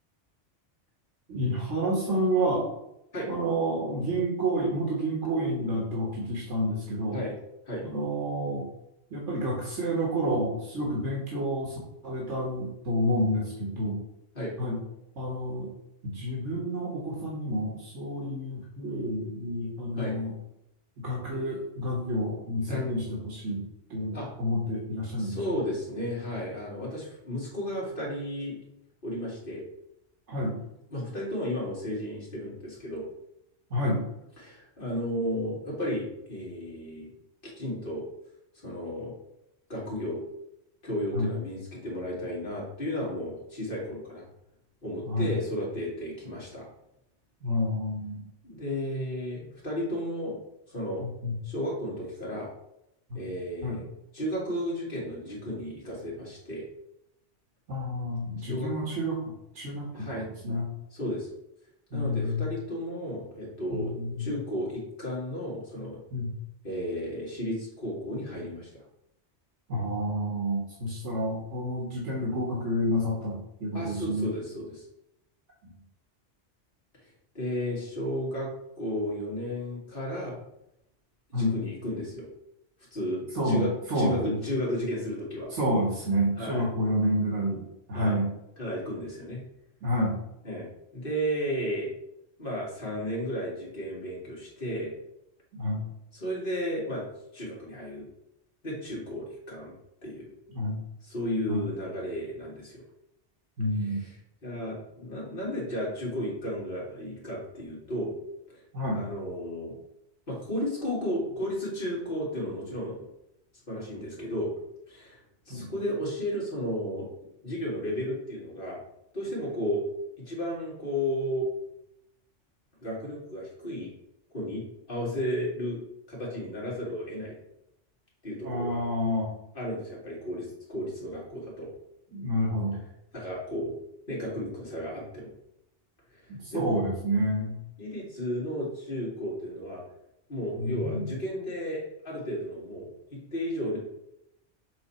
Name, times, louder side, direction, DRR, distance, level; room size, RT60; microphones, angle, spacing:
voice 1, 1.3-2.7 3.3-7.2 7.8-8.7 9.1-14.0 14.6-14.8 15.1-15.7 16.0-20.4 21.0-25.4 30.3-30.6 33.7-34.0 41.1-41.3 45.0-45.4 47.4-48.3 51.0-51.4 53.1-53.2 53.6-53.8 57.7-60.7 61.9-62.5 63.7-64.3 66.1-66.3 69.7-74.3 75.6-75.7 81.3-81.6 83.3-84.4 85.5-88.3 89.8-90.2 95.5-95.8 100.5-100.8 101.5-101.7 103.6-104.0 108.7-109.0 115.5-115.7 128.4-129.3 132.1-132.8 136.3-137.6 140.6-141.1, equal, 75° right, -3 dB, 1.6 m, -29 dB
voice 2, 25.2-28.6 29.0-29.6 30.9-33.0 34.4-37.1 37.4-38.0 38.5-39.1 39.7-40.2 40.8-44.2 44.8-46.7 48.4-50.4 50.7-51.0 51.4-52.5 53.1-53.9 54.1-56.6 58.4-58.7 59.9-60.3 60.9-61.3 61.9-63.9 64.2-66.0 66.6-68.8 73.7-74.9 77.0-78.5 78.8-80.4 81.3-82.3 82.9-85.5 86.4-86.6 87.9-88.2 88.6-89.4 90.4-91.9 92.4-94.9 96.2-97.0 97.3-98.0 98.6-99.7 100.0-100.3 101.1-102.8 104.4-108.1 108.5-108.6 108.9-109.7 110.3-113.1 113.7-114.5 114.9-115.2 115.5-117.1 117.4-118.8 119.1-119.8 120.2-121.5 122.8-123.9 124.3-125.8 126.1-127.4 128.2-128.8 129.5-131.7 133.1-133.7 134.1-135.3 136.1-136.8 137.8-139.8 140.3-143.8, equal, 50° left, -5 dB, 2.6 m, -33 dB
6.8 x 3.8 x 4.2 m, 0.83 s
omnidirectional pair, 1.2 m